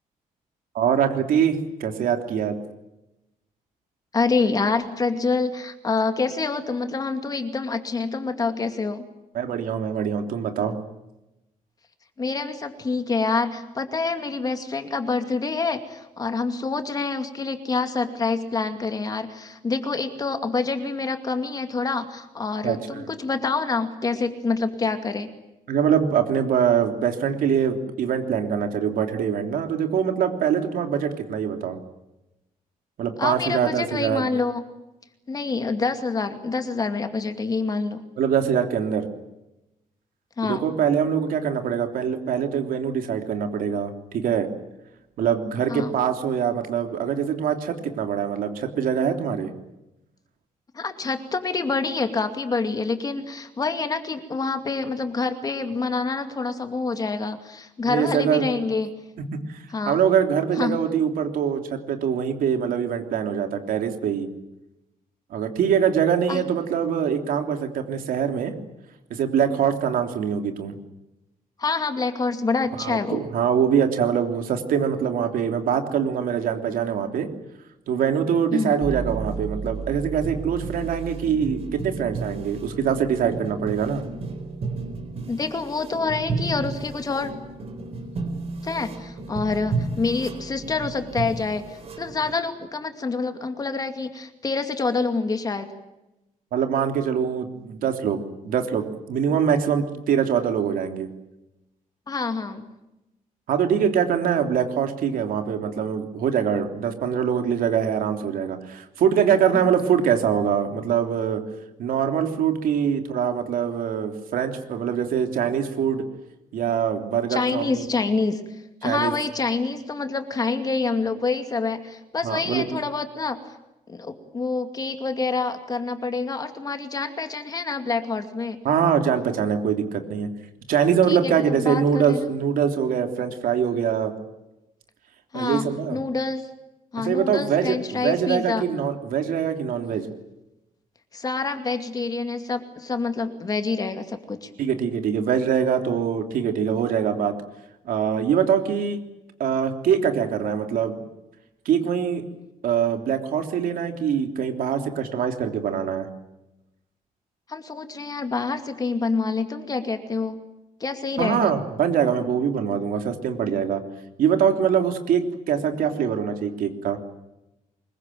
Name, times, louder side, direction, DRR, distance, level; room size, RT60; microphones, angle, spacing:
voice 1, 0.7-2.5 9.3-10.7 22.6-23.1 25.7-31.8 33.0-34.3 38.2-39.1 40.4-44.5 45.2-49.5 57.9-58.5 59.3-64.3 65.3-68.5 69.1-70.8 72.8-77.3 77.9-84.0 96.5-101.1 103.5-111.4 111.8-116.0 116.5-117.8 118.8-119.1 122.2-122.6 128.6-130.3 130.7-134.1 135.3-136.0 137.0-140.0 144.6-147.3 147.8-149.0 149.4-151.0 151.6-152.2 152.6-156.1 161.2-163.8 164.2-165.2 165.5-167.0, right 8 dB, 85° right, 6 dB, 3.3 m, -23 dB
voice 2, 4.1-9.1 12.2-25.3 33.2-34.6 35.3-38.0 40.4-40.6 45.7-45.9 50.7-58.9 59.7-60.0 60.6-60.8 66.3-66.4 71.6-73.2 78.5-78.8 85.3-87.3 88.6-95.7 102.1-102.7 117.3-123.4 123.9-128.6 131.1-132.3 135.3-136.5 136.9-138.6 141.1-144.5 157.5-160.4 160.8-161.6, left 4 dB, 25° left, 7 dB, 2.4 m, -27 dB
sound 1, 78.8-92.3, right 4 dB, 45° right, 4.2 m, -33 dB
24.5 x 22.5 x 9.2 m, 0.93 s
cardioid pair, 165°, 14 cm